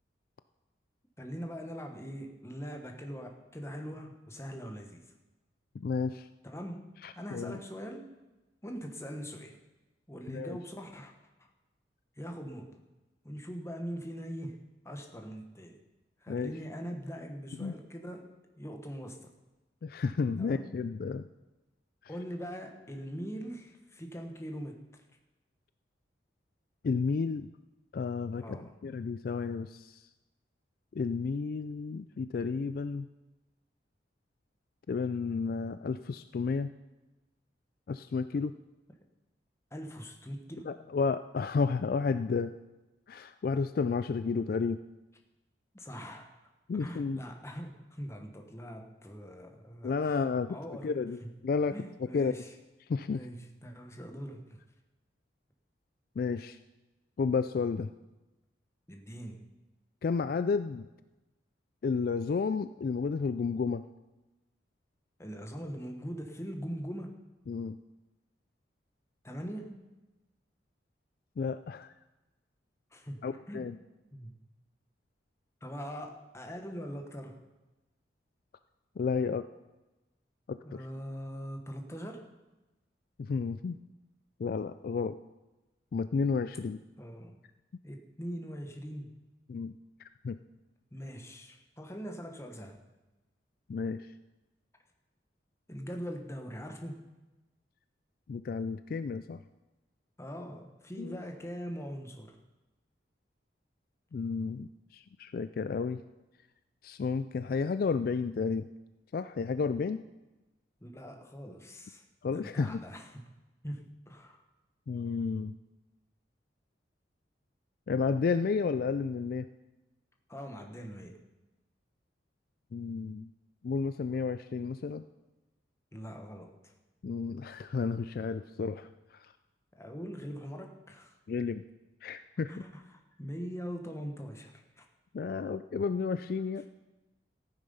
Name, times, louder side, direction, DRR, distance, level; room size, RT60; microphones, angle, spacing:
voice 1, 1.2-5.0 6.4-6.8 7.1-8.1 8.6-9.6 10.1-11.1 11.4-11.5 12.2-12.7 13.2-14.6 14.8-15.8 16.2-18.3 18.6-19.3 20.4-20.7 22.1-25.0 28.3-28.7 39.7-40.7 45.7-46.3 46.7-50.9 51.2-51.4 51.7-52.5 53.1-54.6 58.9-59.5 65.2-67.2 69.2-69.8 72.9-73.7 74.1-74.4 75.6-77.4 80.6-82.3 87.0-87.4 87.8-89.2 90.9-92.8 95.7-97.0 100.2-102.4 110.8-113.3 113.6-114.4 120.3-121.2 125.9-126.7 129.7-131.2 132.5-134.9, equal, 15° left, 3 dB, 1.3 m, -42 dB
voice 2, 5.7-6.3 7.0-7.6 10.3-10.6 16.3-16.5 17.6-17.7 19.8-21.3 26.8-27.5 27.9-28.6 28.8-30.1 30.9-33.1 34.9-36.7 37.9-38.5 40.6-42.5 43.1-44.8 46.7-47.2 49.8-50.6 50.8-51.8 52.1-52.4 52.9-53.2 56.2-56.6 57.2-57.9 60.0-60.9 61.8-63.8 67.5-67.8 71.4-71.9 73.2-73.8 79.0-79.5 80.5-80.8 83.2-83.8 84.4-85.2 85.9-86.8 89.5-90.4 93.7-94.1 98.3-99.4 101.0-101.2 104.1-106.0 106.8-108.7 109.1-110.0 112.2-112.8 114.9-115.5 117.9-119.5 122.7-123.3 123.6-125.0 127.0-129.3 131.3-131.6 132.0-132.5 135.1-136.7, left 5 dB, 55° left, 12 dB, 0.3 m, -32 dB
14.0 x 9.2 x 5.5 m, 1.1 s
head